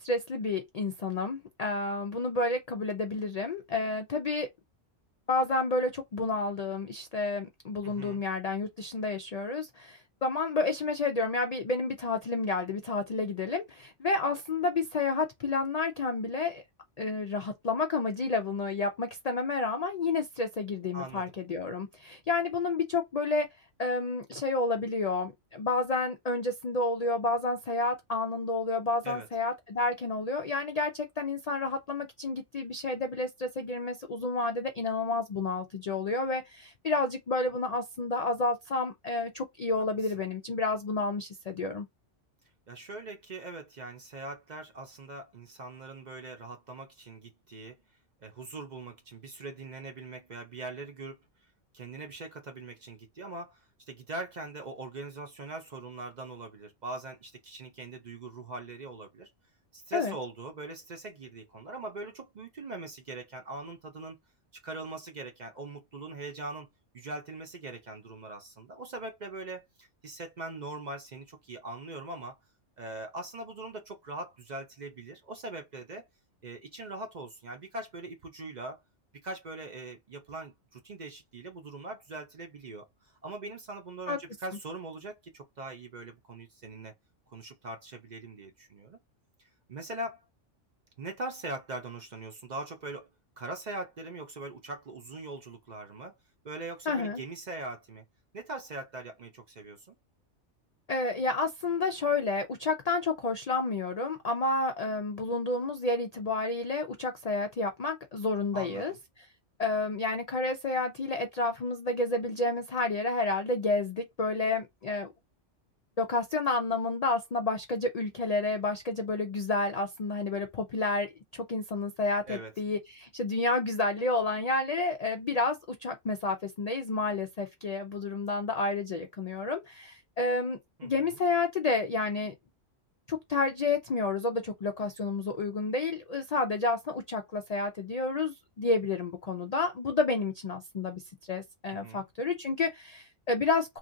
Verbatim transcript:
stresli bir insanım. Eee, bunu böyle kabul edebilirim. Eee, tabii bazen böyle çok bunaldığım, işte, Hı hı. bulunduğum yerden yurt dışında yaşıyoruz. Zaman böyle eşime şey diyorum, "Ya, bir benim bir tatilim geldi, bir tatile gidelim." Ve aslında bir seyahat planlarken bile, eee, rahatlamak amacıyla bunu yapmak istememe rağmen yine strese girdiğimi Anladım. fark ediyorum. Yani, bunun birçok böyle, emm, şeyi olabiliyor. Bazen öncesinde oluyor, bazen seyahat anında oluyor, bazen Evet. seyahat ederken oluyor. Yani, gerçekten insan rahatlamak için gittiği bir şeyde bile strese girmesi uzun vadede inanılmaz bunaltıcı oluyor ve birazcık böyle bunu aslında azaltsam, eee, çok iyi olabilir Haklısın. benim için. Biraz bunalmış hissediyorum. Ya, şöyle ki, evet, yani, seyahatler aslında insanların, böyle, rahatlamak için gittiği, eee, huzur bulmak için, bir süre dinlenebilmek veya bir yerleri görüp kendine bir şey katabilmek için gittiği ama, işte, giderken de o organizasyonel sorunlardan olabilir. Bazen, işte, kişinin kendi duygu, ruh hâlleri olabilir. Stres Evet. olduğu, böyle, strese girdiği konular ama, böyle, çok büyütülmemesi gereken, anın tadının çıkarılması gereken, o mutluluğun, heyecanın yüceltilmesi gereken durumlar aslında. O sebeple, böyle, hissetmen normal, seni çok iyi anlıyorum ama Eee, aslında bu durum da çok rahat düzeltilebilir. O sebeple de, eee, için rahat olsun. Yani birkaç böyle ipucuyla, birkaç böyle, eee, yapılan rutin değişikliğiyle bu durumlar düzeltilebiliyor. Ama benim sana bundan önce birkaç Haklısın. sorum olacak ki çok daha iyi böyle bu konuyu seninle konuşup tartışabilelim diye düşünüyorum. Mesela ne tarz seyahatlerden hoşlanıyorsun? Daha çok böyle kara seyahatleri mi yoksa böyle uçakla uzun yolculuklar mı? Böyle Hı yoksa böyle hı. gemi seyahati mi? Ne tarz seyahatler yapmayı çok seviyorsun? Eee, ya, aslında şöyle, uçaktan çok hoşlanmıyorum ama, emm, bulunduğumuz yer itibariyle uçak seyahati yapmak Anladım. zorundayız. Emm, yani, kara seyahatiyle etrafımızda gezebileceğimiz her yere herhâlde gezdik. Böyle, eee, lokasyon anlamında aslında başkaca ülkelere, başkaca böyle güzel, aslında, hani, böyle popüler, çok insanın seyahat Evet. ettiği, işte, dünya güzelliği olan yerlere, eee, biraz uçak mesafesindeyiz maalesef ki. Bu durumdan da ayrıca yakınıyorum. Emm, Hı Gemi hı. seyahati de, yani, çok tercih etmiyoruz. O da çok lokasyonumuza uygun değil. Iıı, sadece aslında uçakla seyahat ediyoruz diyebilirim bu konuda. Bu da benim için aslında bir stres, Hı eee, hı. faktörü. Çünkü, eee, biraz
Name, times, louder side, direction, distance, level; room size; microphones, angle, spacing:
voice 1, 0.0-4.5 5.3-16.6 17.0-23.5 23.8-41.9 59.9-60.2 84.1-84.2 96.9-97.2 100.9-108.9 109.6-115.1 116.0-132.3 133.1-141.0 141.3-143.8, left 3 dB, 70° left, 0.3 m, -30 dB
voice 2, 7.8-8.2 20.9-21.3 29.0-29.3 40.0-40.1 42.7-47.8 48.2-51.2 51.7-53.6 53.9-59.3 59.7-64.2 64.5-66.7 66.9-72.4 72.8-76.0 76.4-78.8 79.2-86.9 87.3-89.0 89.7-90.2 91.0-93.1 93.4-96.2 96.4-98.0 98.3-100.0 108.5-109.0 122.3-122.5 130.8-131.2 141.7-142.0, right 2 dB, 50° right, 0.6 m, -41 dB
3.1 x 2.5 x 2.5 m
omnidirectional pair, 1.2 m